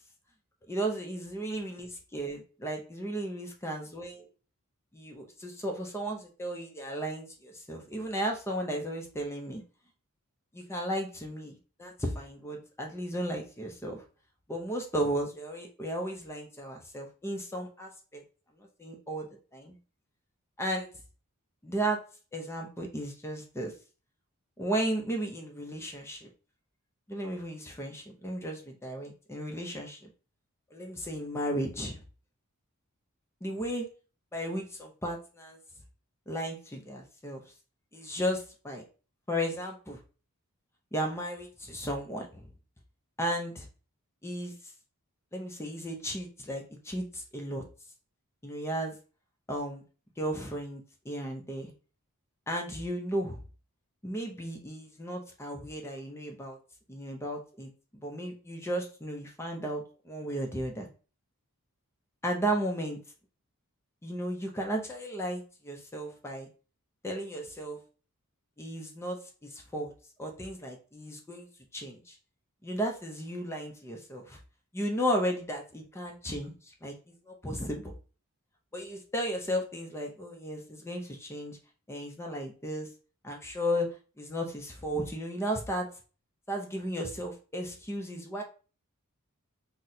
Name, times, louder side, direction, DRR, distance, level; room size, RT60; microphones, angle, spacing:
voice 1, 0.7-4.1 4.9-9.6 10.5-11.5 11.8-14.0 14.5-18.2 18.6-19.8 20.6-20.9 21.6-22.0 22.3-23.7 24.6-26.3 27.1-30.1 30.7-32.0 33.4-33.9 34.3-35.6 36.3-37.4 37.9-38.8 39.3-40.0 40.9-42.5 43.2-43.7 44.2-44.5 45.3-47.6 48.4-49.0 49.5-49.8 50.2-51.7 52.5-53.4 54.0-56.6 56.9-57.7 58.0-60.9 62.2-63.0 64.0-66.5 67.0-67.8 68.6-69.9 70.2-71.5 71.7-72.2 72.6-74.4 74.7-77.9 78.7-81.6 81.9-82.9 83.2-85.9 86.5-88.4, right 1 dB, 10° left, 2 dB, 0.5 m, -34 dB
4.0 x 2.1 x 2.7 m, 0.36 s
head